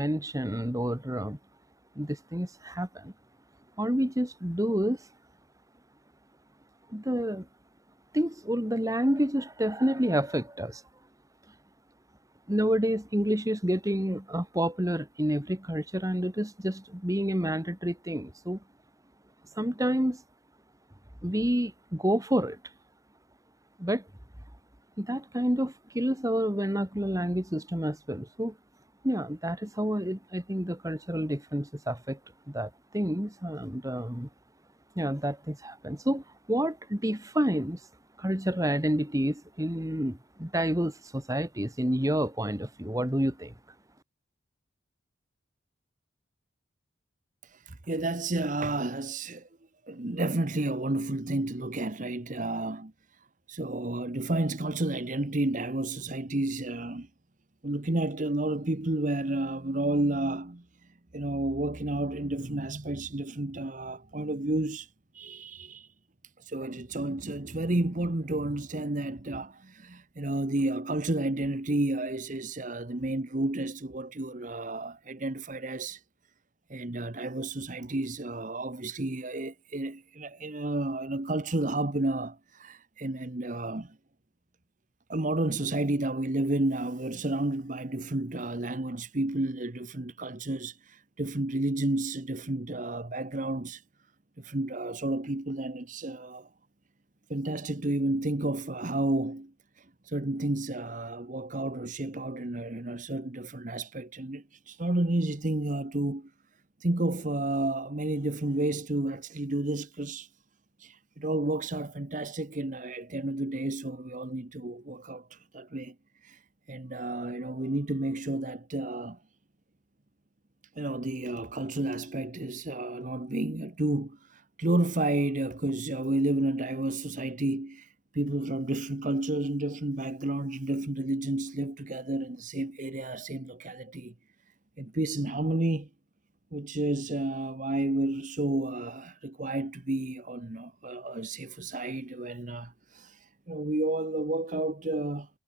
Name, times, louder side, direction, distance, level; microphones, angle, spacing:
voice 1, 0.0-1.4 2.0-3.1 3.8-5.1 6.9-7.5 8.1-10.8 12.5-18.6 19.6-20.2 21.2-22.6 23.8-24.0 25.0-28.6 29.0-32.2 32.5-34.3 35.0-37.8 38.2-43.5, equal, 15° right, 2.6 m, -29 dB
voice 2, 47.4-49.5 49.9-57.1 57.6-60.6 61.1-64.9 65.1-65.9 66.4-76.0 76.7-84.0 85.1-93.8 94.4-96.5 97.3-106.3 106.8-110.3 110.8-115.9 116.2-119.2 120.8-134.1 134.8-135.9 136.5-145.3, right 2 dB, 40° right, 1.1 m, -31 dB
head